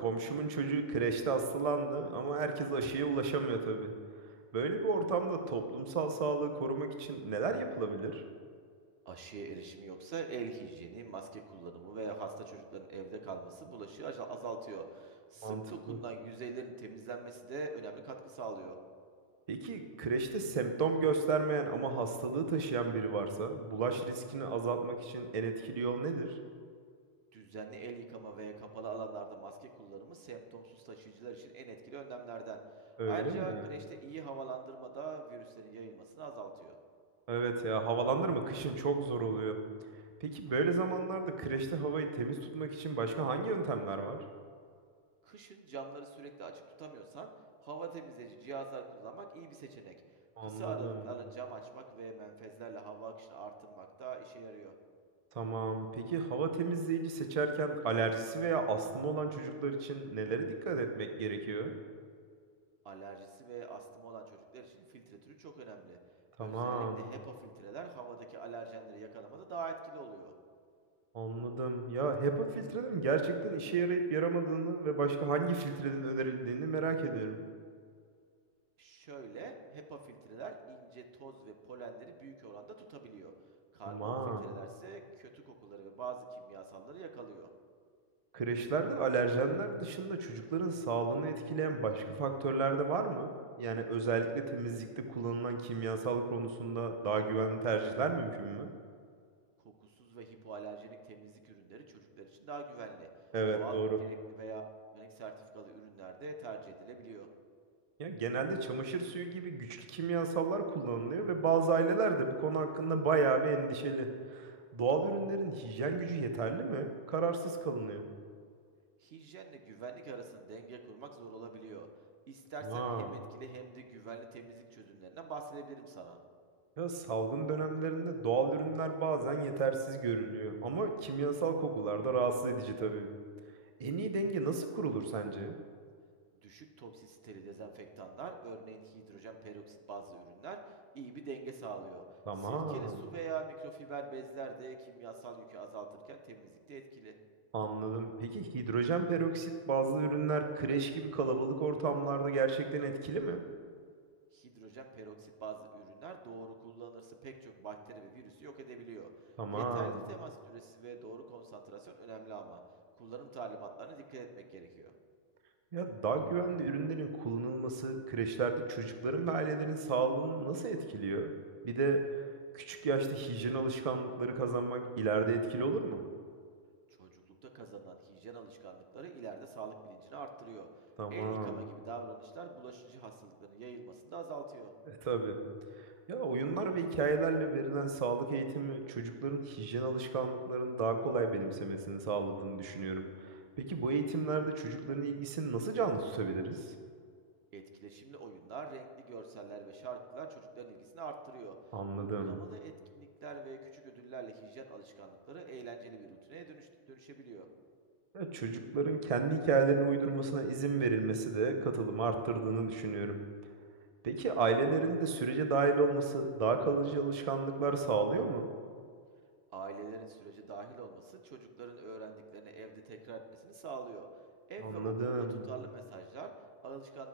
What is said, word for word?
Komşumun çocuğu kreşte hastalandı ama herkes aşıya ulaşamıyor tabii. Böyle bir ortamda toplumsal sağlığı korumak için neler yapılabilir? Aşıya erişimi yoksa el hijyeni, maske kullanımı veya hasta çocukların evde kalması bulaşı aza- azaltıyor. Sık Mantıklı. dokunulan yüzeylerin temizlenmesi de önemli katkı sağlıyor. Peki kreşte semptom göstermeyen ama hastalığı taşıyan biri varsa bulaş riskini azaltmak için en etkili yol nedir? Düzenli el yıkama ve kapalı alanlarda maske kullanımı semptomsuz taşıyıcılar için en etkili önlemlerden. Öyle Ayrıca mi? kreşte iyi havalandırma da virüslerin yayılmasını azaltıyor. Evet ya, havalandırma kışın çok zor oluyor. Peki böyle zamanlarda kreşte havayı temiz tutmak için başka hangi yöntemler var? Kışın camları sürekli açık tutamıyorsan hava temizleyici cihazlar kullanmak iyi bir seçenek. Kısa aralıklarla Anladım. cam açmak ve menfezlerle hava akışını artırmak da işe yarıyor. Tamam. Peki hava temizleyici seçerken alerjisi veya astımı olan çocuklar için nelere dikkat etmek gerekiyor? Alerjisi ve astımı olan çocuklar için filtre türü çok önemli. Özellikle Tamam. HEPA filtreler havadaki alerjenleri yakalamada daha etkili oluyor. Anladım. Ya HEPA filtrelerin gerçekten işe yarayıp yaramadığını ve başka hangi filtrelerin önerildiğini merak ediyorum. Şöyle, HEPA filtreler ince toz ve polenleri büyük oranda tutabiliyor. Karbon filtreler Tamam. ise kötü kokuları ve bazı kimyasalları yakalıyor. Kreşlerde alerjenler dışında çocukların sağlığını etkileyen başka faktörler de var mı? Yani özellikle temizlikte kullanılan kimyasal konusunda daha güvenli tercihler mümkün mü? Kokusuz ve hipoalerjenik temizlik ürünleri çocuklar için daha güvenli. Evet, Doğal doğru. içerikli veya organik sertifikalı ürünler de tercih edilebiliyor. Ya genelde çamaşır suyu gibi güçlü kimyasallar kullanılıyor ve bazı aileler de bu konu hakkında bayağı bir endişeli. Doğal ürünlerin hijyen gücü yeterli mi? Kararsız kalınıyor. Hijyenle güvenlik arasında denge kurmak zor olabiliyor. İstersen hem Aa. etkili hem de güvenli temizlik çözümlerinden bahsedebilirim sana. Ya salgın dönemlerinde doğal ürünler bazen yetersiz görünüyor ama kimyasal kokular da rahatsız edici tabii. En iyi denge nasıl kurulur sence? Düşük toksisiteli dezenfektanlar, örneğin hidrojen peroksit bazlı ürünler iyi bir denge sağlıyor. Sirkeli su Tamam. veya mikrofiber bezler de kimyasal yükü azaltırken temizlikte etkili. Anladım. Peki hidrojen peroksit bazlı ürünler kreş gibi kalabalık ortamlarda gerçekten etkili mi? Hidrojen peroksit bazlı ürünler doğru kullanılırsa pek çok bakteri ve virüsü yok edebiliyor. Yeterli Tamam. temas süresi ve doğru konsantrasyon önemli ama kullanım talimatlarına dikkat etmek gerekiyor. Ya daha güvenli ürünlerin kullanılması kreşlerde çocukların ve ailelerin sağlığını nasıl etkiliyor? Bir de küçük yaşta hijyen alışkanlıkları kazanmak ileride etkili olur mu? Çocuklukta kazanılan hijyen alışkanlıkları ileride sağlık bilincini arttırıyor. El yıkama gibi Tamam. davranışlar bulaşıcı hastalıkların yayılmasını da azaltıyor. E, tabii. Ya oyunlar ve hikayelerle verilen sağlık eğitimi çocukların hijyen alışkanlıklarını daha kolay benimsemesini sağladığını düşünüyorum. Peki bu eğitimlerde çocukların ilgisini nasıl canlı tutabiliriz? Etkileşimli oyunlar, renkli görseller ve şarkılar çocukların ilgisini arttırıyor. Uygulamalı Anladım. etkinlikler ve küçük ödüllerle hijyen alışkanlıkları eğlenceli bir rutine dönüş dönüşebiliyor. Ya çocukların kendi hikâyelerini uydurmasına izin verilmesi de katılımı arttırdığını düşünüyorum. Peki ailelerin de sürece dâhil olması daha kalıcı alışkanlıklar sağlıyor mu? Ailelerin sürece dahil olması çocukların öğrendiklerini evde tekrar etmesini sağlıyor. Ev ve okulda tutarlı Anladım. mesajlar alışkanlıkları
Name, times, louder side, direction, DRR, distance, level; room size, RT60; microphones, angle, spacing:
voice 1, 0.0-3.9 4.5-8.2 15.4-15.6 15.9-16.0 19.5-26.4 33.0-33.7 37.3-39.6 40.2-44.2 50.4-51.0 55.4-61.8 66.4-67.1 71.1-77.4 83.9-84.5 88.3-98.7 103.3-104.0 108.0-118.0 122.6-123.1 126.8-133.1 133.8-135.6 142.3-143.0 147.5-153.4 159.4-160.0 165.7-171.3 171.6-172.2 172.5-176.0 181.0-181.6 184.9-185.4 185.8-196.7 201.7-202.4 208.1-213.2 214.0-218.5 224.6-225.5, right 4 dB, 45° right, 6 dB, 0.5 m, -33 dB
voice 2, 9.1-18.8 27.3-36.8 45.2-47.3 47.6-49.9 50.4-54.7 62.8-66.0 66.4-70.3 78.8-83.3 83.7-87.5 99.6-103.1 103.5-107.3 119.0-121.9 122.3-126.2 136.4-147.1 154.3-162.6 163.0-164.9 176.9-180.7 181.1-184.7 197.5-207.5 219.5-224.1 224.5-227.1, right 5 dB, 60° right, 5 dB, 0.9 m, -45 dB
11.0 x 6.4 x 4.5 m, 2.1 s
omnidirectional pair, 1.3 m